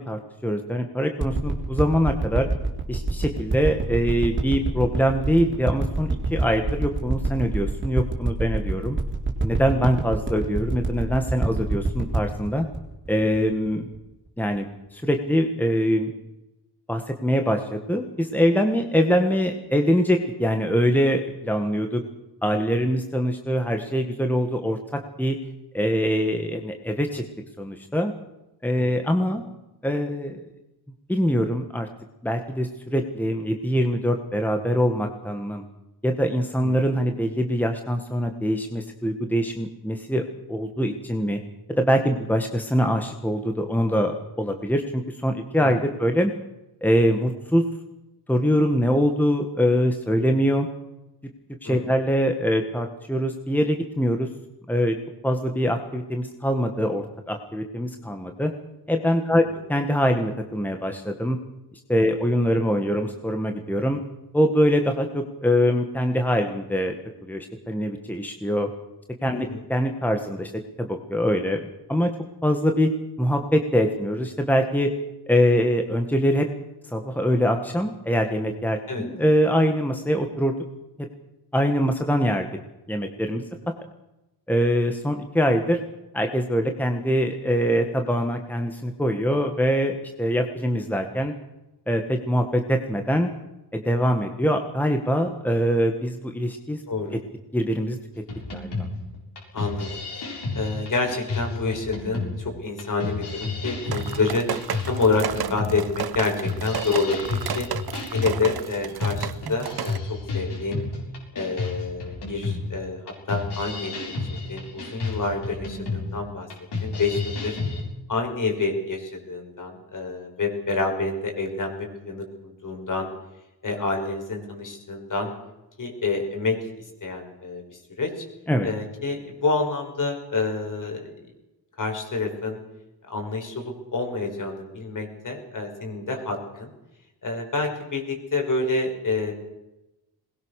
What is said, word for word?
tartışıyoruz. Yani, para konusunu bu zamana kadar hiçbir şekilde, eee, bir problem değildi ama son iki aydır yok bunu sen ödüyorsun, yok bunu ben ödüyorum. Neden ben fazla ödüyorum ya da neden sen az ödüyorsun tarzında, emm, yani, sürekli, eee, bahsetmeye başladı. Biz evlenmeye evlenmeye evlenecektik, yani, öyle planlıyorduk. Ailelerimiz tanıştı, her şey güzel oldu. Ortak bir, eee, hani, eve çıktık sonuçta. Eee, ama, eee, bilmiyorum artık belki de sürekli yedi yirmi dört beraber olmaktan mı ya da insanların, hani, belli bir yaştan sonra değişmesi, duygu değişmesi olduğu için mi ya da belki bir başkasına aşık olduğu da onun da olabilir. Çünkü son iki aydır, böyle, eee, mutsuz. Soruyorum, "Ne oldu?" Eee, söylemiyor. Küçük küçük şeylerle, eee, tartışıyoruz. Bir yere gitmiyoruz. Eee, çok fazla bir aktivitemiz kalmadı, ortak aktivitemiz kalmadı. E, ben daha çok kendi hâlime takılmaya başladım. İşte, oyunlarımı oynuyorum, sporuma gidiyorum. O, böyle, daha çok, emm, kendi hâlinde takılıyor. İşte, kalinebiçe işliyor, işte, kendi kendi tarzında, işte, kitap okuyor, öyle. Ama çok fazla bir muhabbet de etmiyoruz. İşte, belki, eee, önceleri hep sabah, öğle, akşam eğer yemek yerken, Evet. eee, aynı masaya otururduk. Hep aynı masadan yerdik yemeklerimizi fakat, eee, son iki aydır herkes, böyle, kendi, eee, tabağına kendisini koyuyor ve, işte, ya film izlerken, eee, pek muhabbet etmeden, e, devam ediyor. Galiba, eee, biz bu ilişkiyi Doğru. tükettik, birbirimizi tükettik galiba. Anladım. Eee, gerçekten bu yaşadığın çok insani bir durum ki duyguları tam olarak ifade etmek gerçekten zor olabilir ki hele de, eee, karşında, eee, çok sevdiğin, eee, bir, eee, hatta aynı evin içinde uzun yıllardır yaşadığından bahsettin. beş yıldır aynı evi yaşadığından, eee, ve beraberinde evlenme planı kurduğundan, eee, ailenizin tanıştığından ki, eee, emek isteyen, eee, bir süreç. Evet. Eee, ki bu anlamda, eee, karşı tarafın anlayışlı olup olmayacağını bilmekte, eee, senin de hakkın. Eee, belki birlikte, böyle, eee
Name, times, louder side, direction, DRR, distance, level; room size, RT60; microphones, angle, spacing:
voice 1, 0.0-2.5 2.9-9.0 9.4-12.7 13.1-13.9 14.4-16.1 16.9-22.0 22.4-25.4 25.7-27.2 27.6-28.1 28.6-29.4 29.8-30.5 31.1-31.9 32.2-35.6 36.0-40.2 40.5-41.4 41.7-46.3 46.8-47.6 48.3-50.7 51.6-54.3 54.7-54.9 55.2-58.5 58.9-59.4 59.7-61.4 61.7-64.0 64.3-66.9 67.2-68.7 69.2-70.5 70.8-71.6 71.9-72.1 72.4-72.9 73.2-74.9 75.3-76.5 76.9-80.5 81.5-82.5 82.9-83.4 84.5-85.8 86.1-91.3 91.9-93.3 93.7-96.8 97.5-98.0 98.5-98.7 128.5-128.7, equal, 5° left, 4 dB, 1.8 m, -23 dB
sound 1, 1.2-14.0 14.5-14.6, right 3 dB, 30° right, 3.8 m, -26 dB
voice 2, 69.3-69.6 78.9-79.1 96.9-97.2 99.5-99.9 100.5-104.5 104.9-107.7 108.1-110.8 111.3-114.0 114.3-116.5 116.8-117.6 118.1-123.1 123.6-125.3 125.8-128.2 128.6-131.1 131.8-132.6 133.1-136.7 137.2-139.3, left 3 dB, 50° left, 3 dB, 5.6 m, -28 dB
sound 2, 98.3-117.8, left 3 dB, 75° left, 7.7 m, -31 dB
sound 3, 103.9-110.0, right 9 dB, 65° right, 1.0 m, -32 dB
22.0 x 20.5 x 6.6 m, 0.93 s
wide cardioid pair, 150°, 41 cm